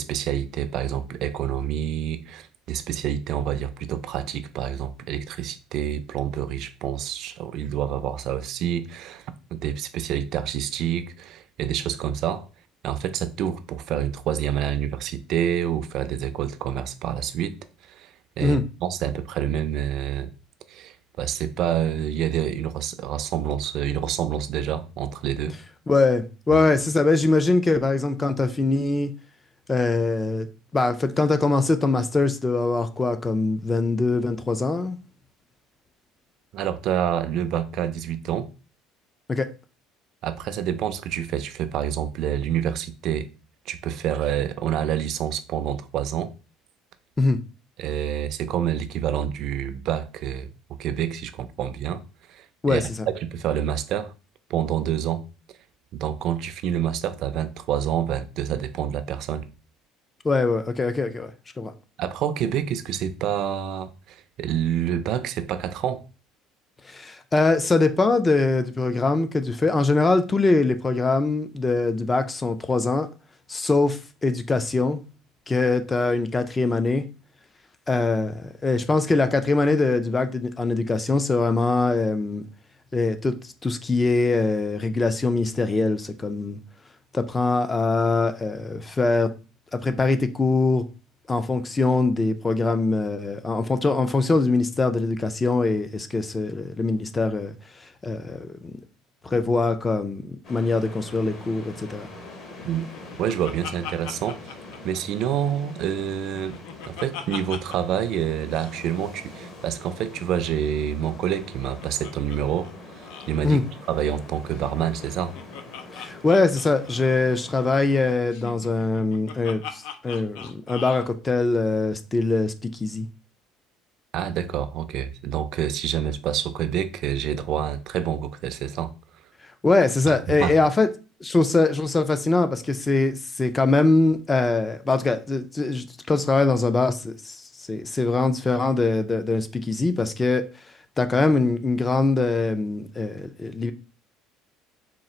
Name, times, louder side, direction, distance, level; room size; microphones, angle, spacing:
voice 1, 0.0-12.5 12.8-17.6 17.9-18.1 18.4-20.3 20.7-25.6 26.5-26.6 36.5-38.5 40.2-43.3 43.7-46.3 47.8-50.5 50.8-52.0 52.3-54.1 54.5-55.2 55.9-59.5 62.0-66.0 102.6-102.9 103.2-104.5 104.8-106.6 106.8-112.7 112.9-113.6 113.9-115.3 124.1-128.9 130.1-130.7, right 9 dB, 55° right, 0.4 m, -27 dB
voice 2, 25.9-29.1 29.7-30.5 30.7-35.0 39.3-39.5 47.2-47.4 52.6-53.1 60.2-61.3 61.6-61.7 66.8-73.1 73.5-75.0 75.5-77.1 77.9-82.4 82.9-83.3 83.6-86.6 87.1-89.3 89.7-90.8 91.3-97.5 98.0-98.7 99.2-102.1 113.4-113.6 115.9-123.1 129.6-130.9 131.2-140.4 141.0-143.7, left 3 dB, 15° left, 0.4 m, -22 dB
sound 1, 100.4-118.1, left 2 dB, 40° left, 1.0 m, -44 dB
Laughter, 102.6-105.5 105.9-108.0 108.2-108.3 108.5-108.8 110.0-112.4 112.6-112.7 113.0-113.3 114.5-117.3 118.3-121.1, left 7 dB, 85° left, 0.5 m, -40 dB
3.8 x 2.4 x 4.2 m
cardioid pair, 145°, 0 cm